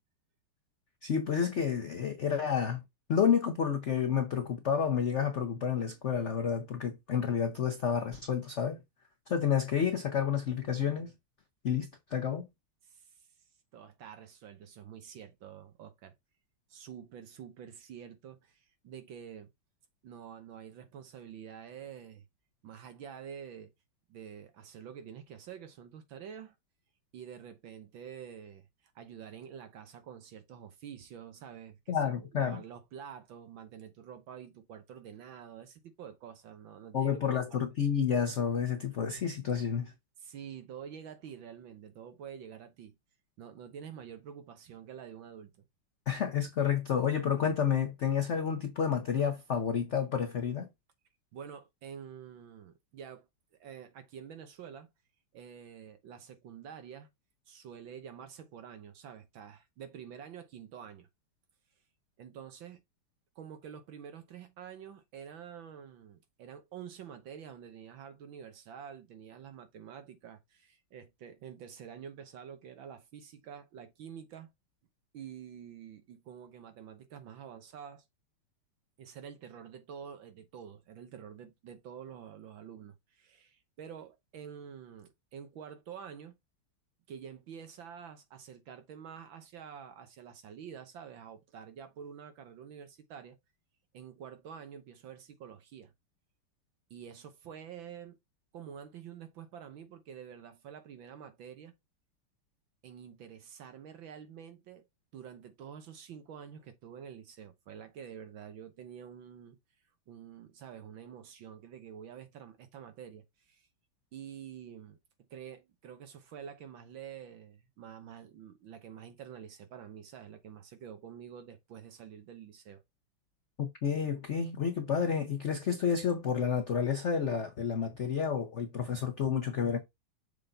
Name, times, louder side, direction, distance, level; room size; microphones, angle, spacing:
voice 1, 1.0-2.8 3.1-8.8 9.3-11.1 11.6-12.5 31.9-32.6 36.9-39.9 46.1-50.7 123.6-129.8, left 7 dB, 80° left, 0.6 m, -30 dB
voice 2, 12.9-13.3 13.7-16.1 16.7-19.5 20.0-22.2 22.6-23.7 24.1-26.6 27.1-37.6 40.2-43.0 43.4-45.6 51.3-53.3 53.6-54.9 55.3-57.1 57.5-61.1 62.2-62.8 63.4-74.5 75.1-78.1 79.0-86.4 87.1-93.4 93.9-95.9 96.9-98.2 98.5-101.7 102.8-104.9 105.1-109.6 110.1-113.7 114.1-115.0 115.3-122.8, right 8 dB, 70° right, 1.6 m, -48 dB
6.8 x 3.8 x 3.9 m
omnidirectional pair, 2.4 m